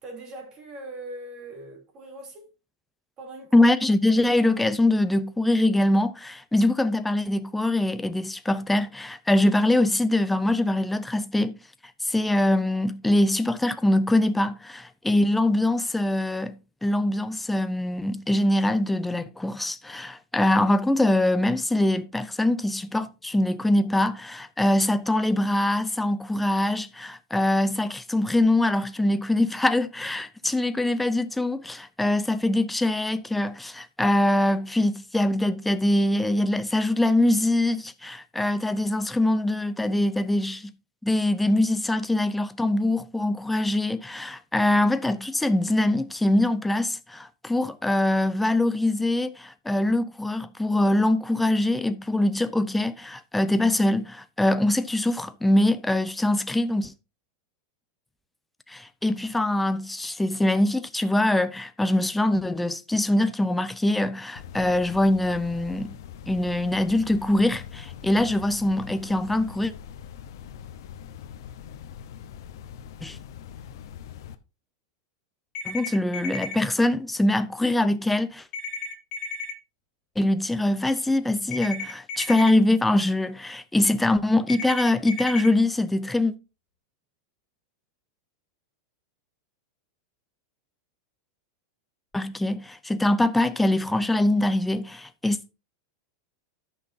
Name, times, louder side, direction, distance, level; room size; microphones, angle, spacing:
voice 1, 0.0-2.5 3.2-3.6, right 2 dB, 25° right, 3.0 m, -41 dB
voice 2, 3.5-11.5 12.0-16.5 16.8-40.7 41.0-56.9 58.7-65.9 66.3-69.7 73.0-73.2 75.7-78.4 80.2-86.3 92.1-95.4, left 1 dB, 5° left, 0.6 m, -23 dB
sound 1, 64.4-74.4, left 8 dB, 70° left, 0.9 m, -42 dB
sound 2, 75.5-76.5 78.5-79.5 81.5-82.5 84.5-85.5, left 4 dB, 35° left, 2.7 m, -33 dB
14.0 x 6.0 x 2.7 m
supercardioid pair, 155°, 2 cm